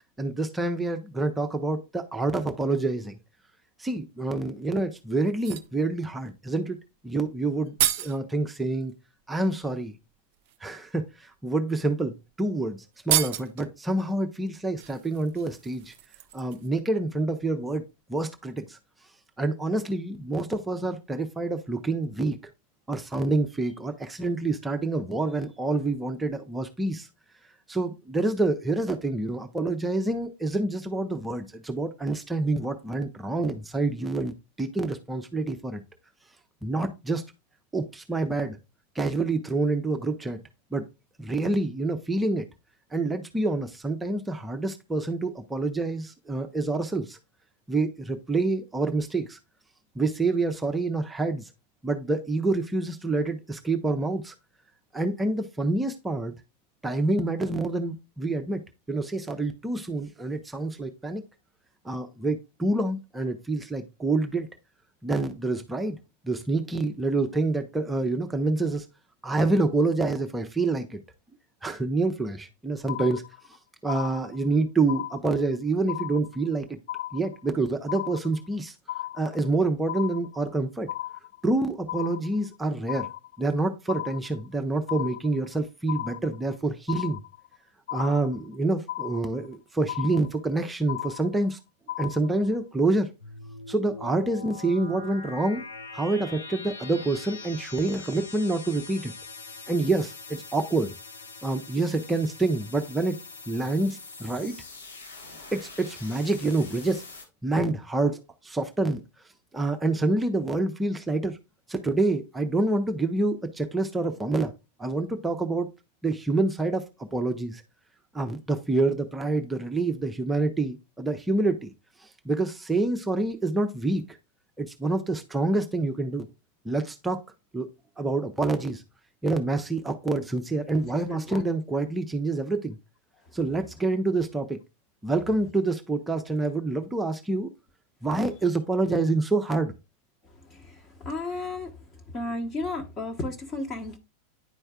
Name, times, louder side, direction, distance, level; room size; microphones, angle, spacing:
voice 1, 0.2-3.2 3.8-6.8 7.0-8.9 9.3-9.9 10.6-12.8 13.1-15.9 16.3-17.8 18.1-18.8 19.4-22.4 22.9-27.1 27.7-35.8 36.6-37.2 37.7-38.6 38.9-40.4 40.7-40.8 41.2-42.4 42.9-47.2 47.7-49.4 50.0-51.5 51.8-54.3 54.9-56.3 56.8-58.6 58.9-61.2 61.8-64.5 65.0-66.0 66.2-68.9 69.2-71.0 71.6-73.2 73.5-76.8 77.1-78.7 79.2-80.9 81.4-83.1 83.4-87.2 87.9-91.6 92.0-93.1 93.7-95.6 95.9-99.1 99.7-100.9 101.4-103.2 103.5-104.5 105.5-107.0 107.4-109.0 109.5-111.4 111.7-114.5 114.8-115.7 116.0-117.6 118.1-121.7 122.2-124.0 124.6-126.3 126.6-127.2 127.5-127.7 128.0-128.8 129.2-132.8 133.3-134.6 135.0-137.5 138.0-139.7, right 2 dB, 10° right, 0.7 m, -27 dB
sound 1, 5.3-5.7 7.2-7.3 7.5-8.2 9.6-9.7 10.3-10.6 11.4-11.5 11.9-12.1 12.3-12.4 12.9-13.7 14.8-16.8 17.1-17.2, right 13 dB, 50° right, 0.5 m, -30 dB
sound 2, 72.9-73.6 73.9-74.6 74.9-75.6 75.9-76.6 76.9-77.6 77.9-78.6 78.9-79.6 79.9-80.6 80.9-81.6 81.9-82.6 82.9-83.6 83.9-84.6 84.9-85.6 85.9-86.6 86.9-87.6 87.9-88.6 88.9-89.6 89.9-90.6 90.9-91.6 91.9-92.6, left 14 dB, 55° left, 0.3 m, -36 dB
sound 3, 93.2-107.3, left 3 dB, 70° left, 1.4 m, -43 dB
voice 2, 130.9-131.4 141.0-141.7 142.1-144.0, left 2 dB, 25° left, 1.2 m, -33 dB
9.9 x 4.4 x 2.3 m
figure-of-eight pair, 90°, 0 cm